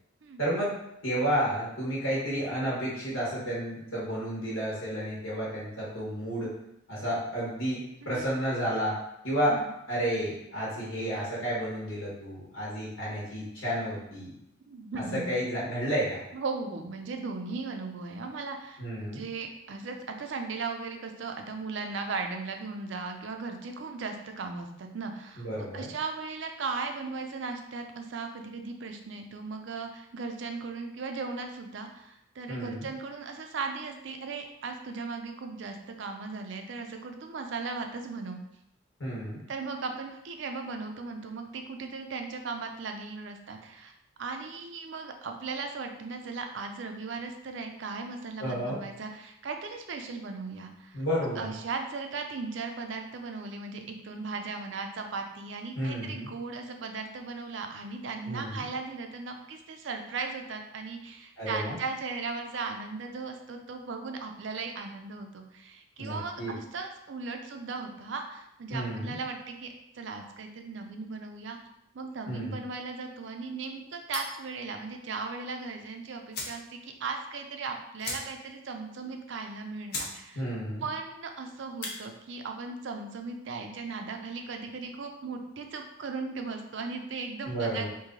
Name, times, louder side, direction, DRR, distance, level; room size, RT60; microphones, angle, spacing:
voice 1, 0.4-0.7 1.0-6.5 6.9-9.0 9.2-9.6 9.9-14.3 15.1-16.2 18.8-19.2 25.4-25.9 32.5-32.9 39.0-39.4 48.4-48.8 50.9-51.5 55.8-56.3 58.3-58.6 61.4-61.8 66.0-66.5 68.7-69.2 72.3-72.6 80.3-80.8 87.5-87.9, equal, 75° left, -7 dB, 1.2 m, -31 dB
voice 2, 14.7-15.4 16.3-38.4 39.5-43.9 44.2-51.0 51.4-71.6 71.9-80.4 80.8-87.9, right 4 dB, 60° right, 4 dB, 0.4 m, -37 dB
sound 1, 74.1-74.5 75.8-75.9 76.3-76.6 77.0-77.1 77.3-77.5 78.0-78.6 78.9-79.0 79.5-79.6 79.9-80.2 80.5-80.9 81.6-82.0, left 3 dB, 50° left, 0.7 m, -37 dB
3.1 x 2.7 x 3.6 m, 0.82 s
head